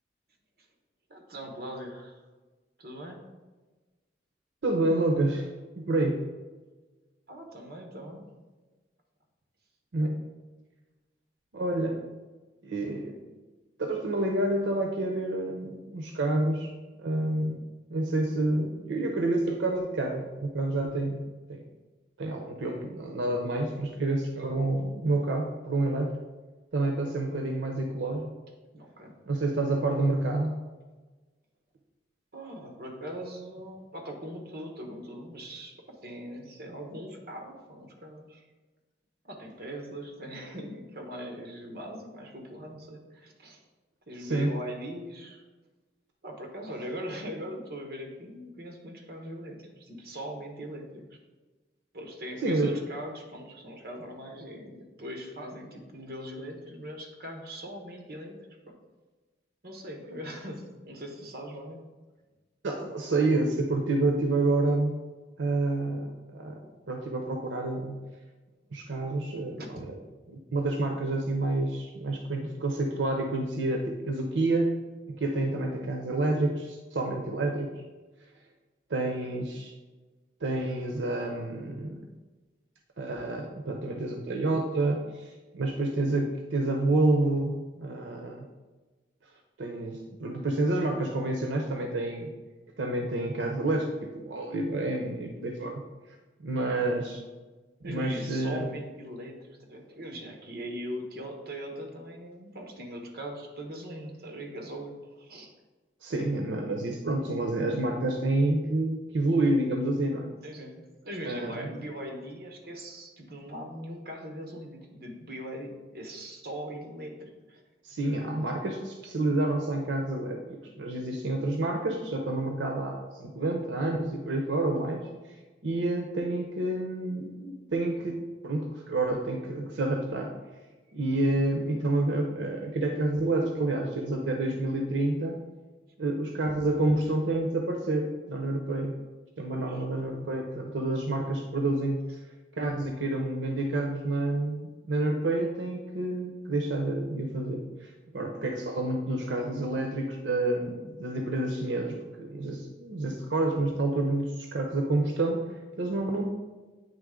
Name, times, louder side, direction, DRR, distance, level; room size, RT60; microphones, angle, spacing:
voice 1, 1.1-2.1 2.8-3.2 7.3-8.3 28.7-29.1 32.3-35.7 36.0-38.4 39.3-43.6 44.1-45.4 46.2-51.0 51.9-58.4 59.6-61.8 69.6-69.7 96.6-96.9 97.8-105.5 110.4-117.6 123.5-123.6 139.5-139.8, equal, 55° right, 2 dB, 1.1 m, -40 dB
voice 2, 4.6-5.5 5.8-6.2 9.9-10.2 11.5-12.0 12.6-13.2 13.8-16.7 17.0-17.6 17.9-21.2 21.5-21.6 22.2-26.2 26.7-28.3 29.3-30.6 44.2-44.5 52.4-52.8 62.6-65.0 65.4-66.6 66.9-68.0 68.7-69.9 70.3-74.7 75.1-77.7 78.9-79.7 80.4-82.0 83.0-88.5 89.6-92.3 92.8-95.8 96.4-97.2 97.8-98.6 106.0-110.3 111.3-111.7 117.8-125.1 125.6-130.3 130.9-135.4 136.0-139.0 139.4-142.0 142.6-156.3, right 2 dB, 90° right, 3 dB, 0.6 m, -29 dB
8.9 x 3.2 x 3.7 m, 1.2 s
head